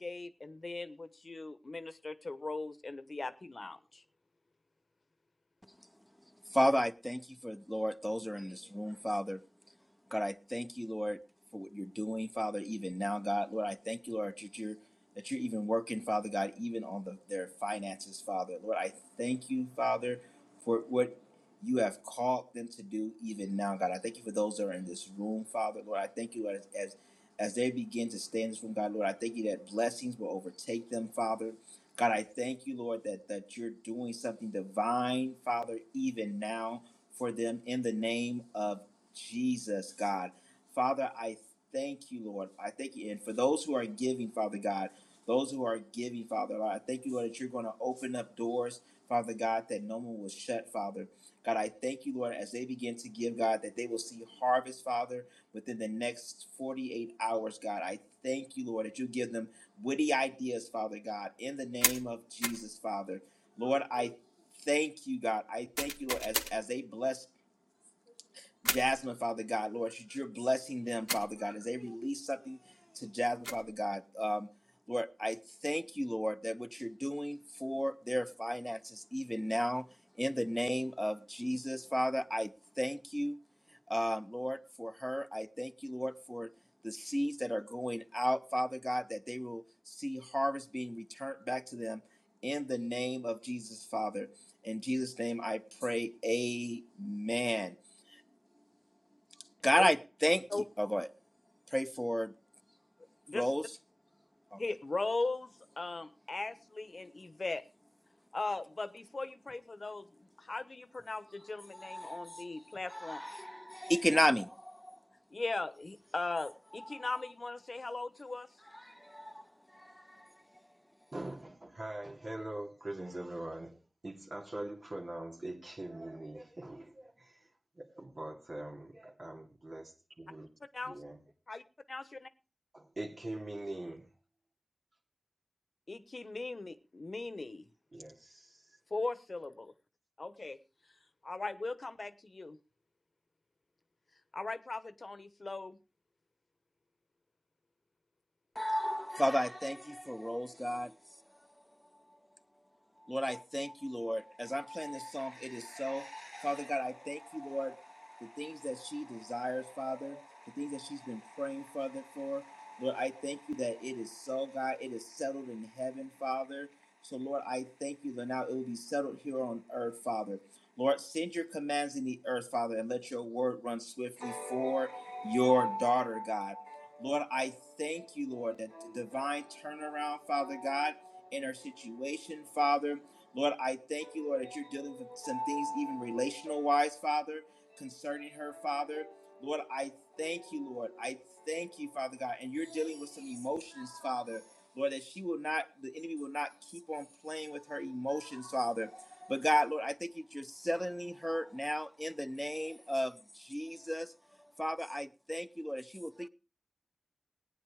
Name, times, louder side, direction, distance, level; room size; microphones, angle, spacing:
voice 1, 0.0-4.0 99.8-99.9 100.5-100.6 103.3-103.5 104.6-107.6 108.3-113.2 115.3-118.5 130.7-131.0 131.5-131.6 131.9-132.3 135.9-137.7 138.9-139.7 140.2-140.6 141.2-142.6 144.3-145.8, left 3 dB, 75° left, 1.0 m, -39 dB
voice 2, 6.5-9.4 10.1-11.2 11.5-14.8 15.2-21.2 21.6-26.9 27.4-31.6 32.0-36.8 37.2-38.8 39.1-40.3 40.8-41.4 41.7-44.9 45.3-48.8 49.1-51.1 51.4-55.3 55.5-56.3 56.6-58.0 58.2-59.5 59.8-63.2 63.6-64.2 64.6-67.2 68.3-74.5 74.9-79.9 80.2-83.4 83.9-86.5 86.8-92.0 92.4-94.3 94.6-97.8 98.1-98.2 99.6-100.5 100.8-101.1 101.7-102.3 103.3-103.7 104.5-104.6 111.8-112.5 112.9-115.0 118.7-120.3 148.5-151.0 153.0-166.7 167.0-170.4 170.8-187.4 187.7-194.5 194.8-204.1 204.4-206.3, equal, 5° left, 0.7 m, -35 dB
sound 1, 61.8-62.0 62.4-62.7 65.7-66.6 68.6-69.0 71.1-71.3 73.2-73.7, equal, 15° right, 1.6 m, -34 dB
voice 3, 121.1-127.5 127.7-130.5 130.8-131.2 132.7-134.1 137.9-138.8, right 1 dB, 75° right, 2.5 m, -43 dB
17.5 x 9.7 x 4.9 m
wide cardioid pair, 55°, 0 cm